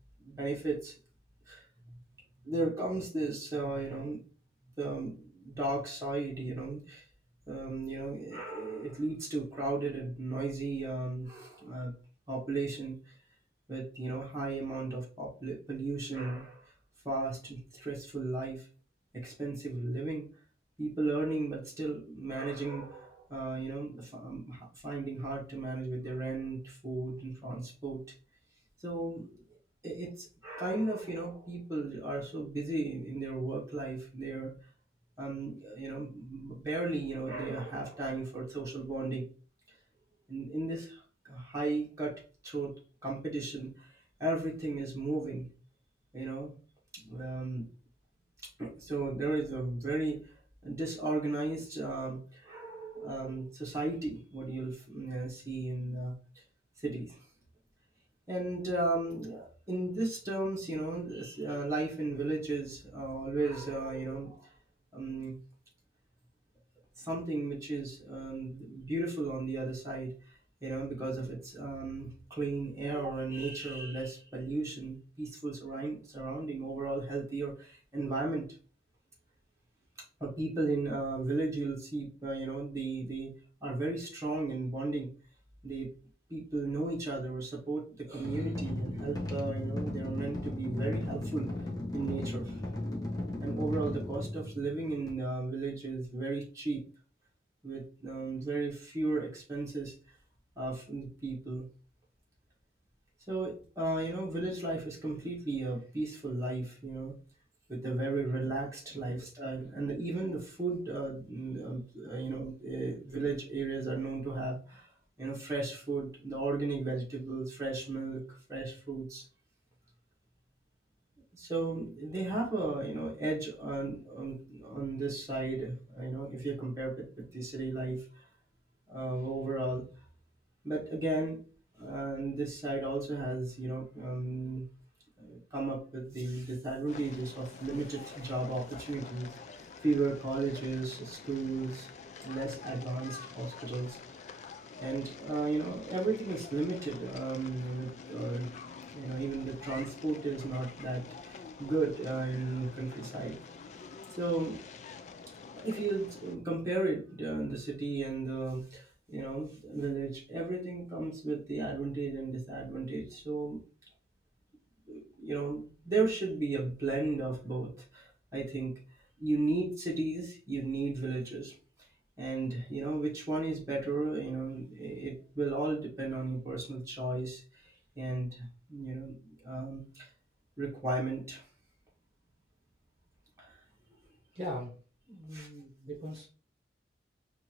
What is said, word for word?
benefits, there comes this uh, you know the dark side. You know, um, you know it leads to crowded and noisy um, uh, population with you know high amount of popul- pollution, fast and stressful life, expensive living, people earning but still managing, uh, you know f- um, h- finding hard to manage with their rent, food and transport. So i- it's kind of, you know people are so busy in their work life, they're um, you know barely, you know they have time for social bonding. In, in this high cutthroat competition, everything is moving, you know um, so there is a very disorganized um, um, society what you'll uh, see in uh, cities. And um, in this terms, you know this, uh, life in villages uh, always, uh, you know um, something which is um, beautiful on the other side, you know, because of its um, clean air and nature, less pollution, peaceful surround- surrounding, overall healthier environment. Uh, people in uh, village, you'll see, uh, you know, they, they are very strong in bonding. They People know each other, support the community, and help. Uh, you know, they are meant to be very helpful in nature. And overall, the cost of living in uh, village is very cheap, with um, very fewer expenses of the people. So, uh, you know, village life is completely a peaceful life, you know, with a very relaxed lifestyle. And the, even the food, uh, mm, uh, you know, uh, village areas are known to have, you know, fresh food, the organic vegetables, fresh milk, fresh fruits. So they have a, you know edge on on, on this side, you know, if you compare it with the city life uh, overall. But again, um, this side also has, you know um, come up with the disadvantages of limited job opportunities, fewer colleges, schools, less advanced hospitals, and uh, you know everything is limited. Um, with, uh, you know even the transport is not that good uh, in countryside. So if you compare it, uh, the city and the, you know village, everything comes with the advantage and disadvantage. So, you know there should be a blend of both, I think. You need cities, you need villages, and you know which one is better, you know it will all depend on your personal choice and, you know um, requirement. Yeah, mm, depends.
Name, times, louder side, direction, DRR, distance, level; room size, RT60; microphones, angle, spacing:
voice 1, 0.2-0.9 1.5-1.6 2.4-4.2 4.8-7.0 7.5-11.9 12.3-13.0 13.7-16.6 17.0-18.7 19.1-20.2 20.8-28.0 28.8-29.4 29.8-34.5 35.2-39.3 40.3-42.7 43.0-43.9 44.2-45.5 46.1-46.5 46.9-47.6 48.4-50.3 50.6-56.4 56.8-57.2 58.3-64.5 64.9-65.4 67.0-78.5 80.2-83.3 83.6-85.1 85.6-85.9 86.3-91.5 91.9-92.6 93.4-96.8 97.6-99.9 100.6-101.6 103.3-107.1 107.7-114.9 115.2-119.2 121.3-128.2 128.9-129.8 130.6-131.4 131.8-134.6 135.2-141.9 142.2-144.0 144.8-148.5 148.9-153.4 154.1-154.6 155.6-163.6 164.9-168.7 169.2-171.5 172.2-180.1 180.6-181.4 183.4-183.6 185.3-185.5, right 3 dB, 15° right, -5 dB, 1.4 m, -35 dB
sound 1, 88.2-95.1, left 1 dB, 20° left, 0.8 m, -36 dB
sound 2, 136.9-156.4, left 5 dB, 40° left, 0.3 m, -48 dB
voice 2, 184.3-184.7 185.1-186.3, equal, 35° right, -3 dB, 1.0 m, -41 dB
5.3 x 2.6 x 2.9 m, 0.38 s
head